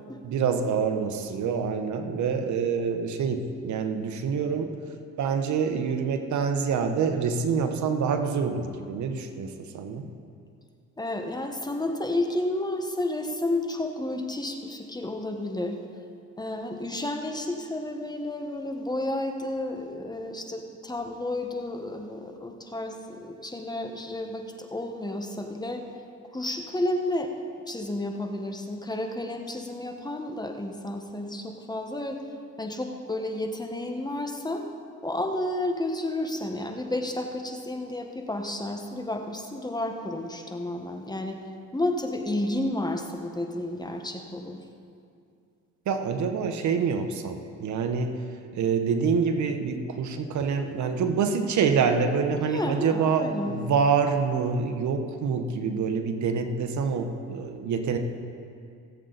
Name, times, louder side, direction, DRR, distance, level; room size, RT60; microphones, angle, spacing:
voice 1, 0.2-4.7 5.2-10.1 45.9-48.1 48.5-58.0, right 6 dB, 70° right, 6 dB, 1.1 m, -26 dB
voice 2, 11.0-15.8 16.4-25.8 26.3-27.3 27.7-32.2 32.6-34.6 35.0-41.4 41.7-44.6 52.5-53.6, left 1 dB, 15° left, 4 dB, 1.2 m, -31 dB
18.5 x 7.9 x 4.0 m, 2.4 s
cardioid pair, 90°, 30 cm